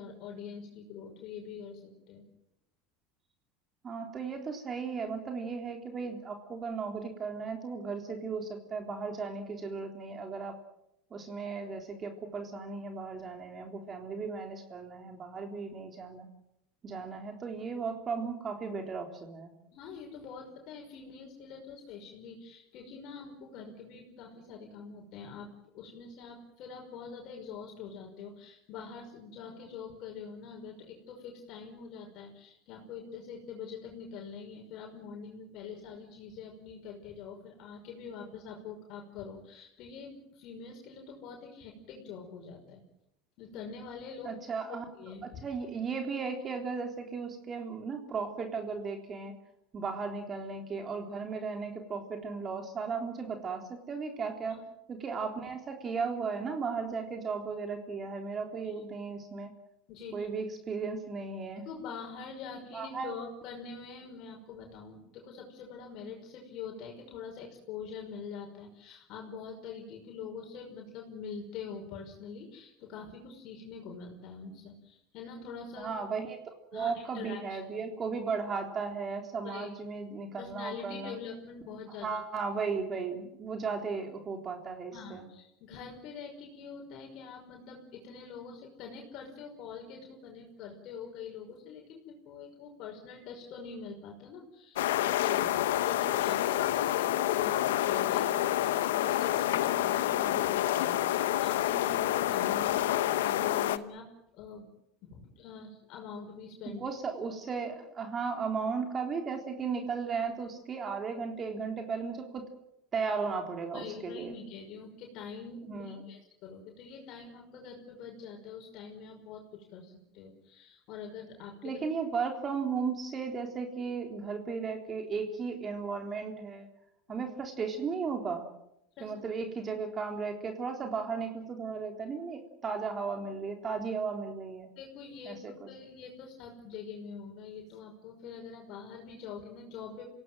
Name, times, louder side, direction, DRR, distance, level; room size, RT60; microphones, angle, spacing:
voice 1, 0.0-2.3 19.7-25.5 25.7-42.8 43.4-44.3 44.7-45.4 59.9-60.3 61.7-75.9 76.7-77.6 79.4-79.7 80.4-82.1 84.9-104.1 104.3-104.7 105.0-106.8 113.7-121.9 127.1-127.2 129.0-129.1 134.8-140.1, left 6 dB, 55° left, 1 dB, 5.6 m, -44 dB
voice 2, 3.8-10.6 11.1-16.3 16.8-19.5 44.2-44.8 45.3-49.3 49.7-54.6 54.9-59.5 60.1-61.7 62.7-63.1 75.8-76.4 76.7-81.2 82.0-85.3 100.4-100.5 106.7-112.5 112.9-114.4 115.7-116.1 121.6-126.7 127.1-128.5 129.0-134.7 135.2-135.7, right 5 dB, 35° right, 4 dB, 3.7 m, -35 dB
sound 1, 94.8-103.8, left 13 dB, 80° left, 1.0 m, -28 dB
27.0 x 17.5 x 7.8 m, 0.82 s
hypercardioid pair, 85°, 0 cm